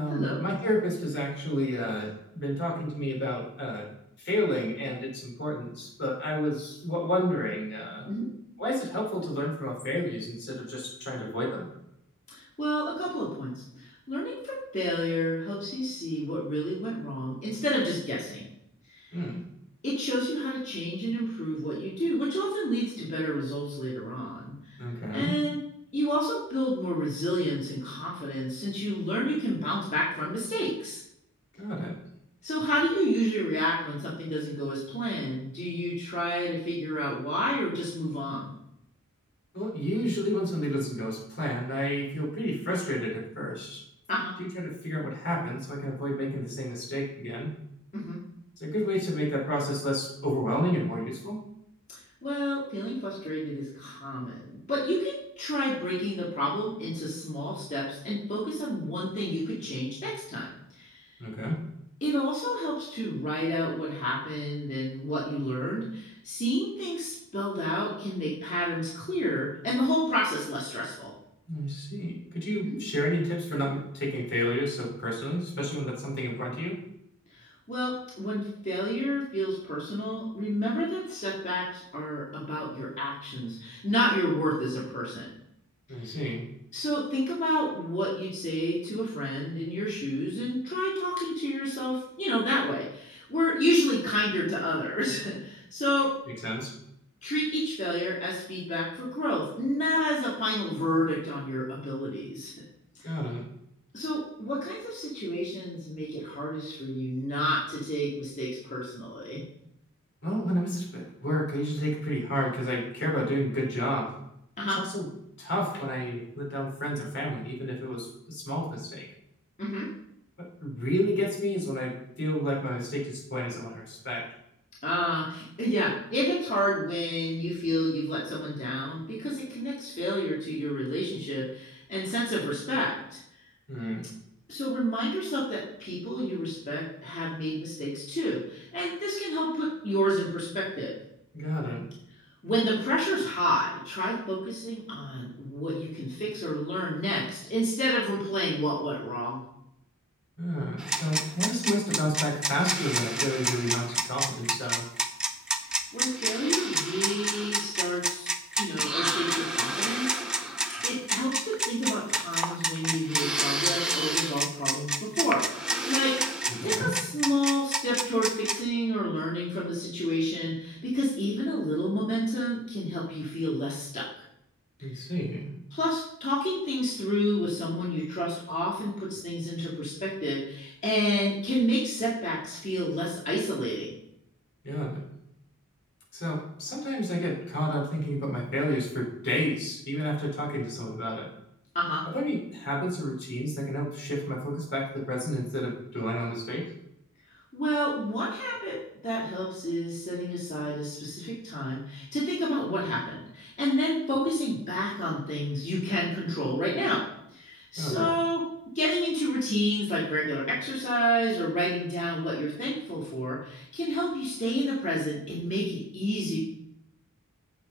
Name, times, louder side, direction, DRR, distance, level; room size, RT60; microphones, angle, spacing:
voice 1, 0.0-3.9 4.2-8.1 8.6-11.7 19.1-19.4 24.8-25.3 31.6-32.0 39.5-43.8 44.4-47.5 48.6-51.4 61.2-61.6 71.5-76.8 85.9-86.4 96.4-96.7 103.0-103.4 110.2-114.1 114.7-115.1 115.4-119.1 120.6-124.2 133.7-134.0 141.3-141.8 150.4-154.8 166.6-166.9 174.8-175.5 184.6-185.0 186.1-191.3 192.1-196.7 207.8-208.1, equal, 50° left, -2 dB, 4.6 m, -31 dB
voice 2, 12.3-18.5 18.9-19.2 19.8-24.9 25.1-25.6 25.9-31.0 32.4-38.5 44.1-44.3 47.9-48.2 52.2-61.2 62.0-71.1 72.6-72.8 77.3-85.3 86.0-86.2 86.7-96.1 97.2-102.5 103.9-109.4 114.6-114.8 119.6-119.9 124.8-133.2 134.5-140.9 142.4-149.4 155.6-158.3 158.6-160.5 160.8-166.1 166.6-174.2 174.8-175.0 175.7-183.9 191.7-192.0 197.5-198.7 199.0-207.0 207.3-208.4 208.7-216.4, equal, 35° left, -5 dB, 2.2 m, -30 dB
sound 1, 150.8-168.6, right 1 dB, 5° right, 0.6 m, -29 dB
8.7 x 6.7 x 5.6 m, 0.75 s
head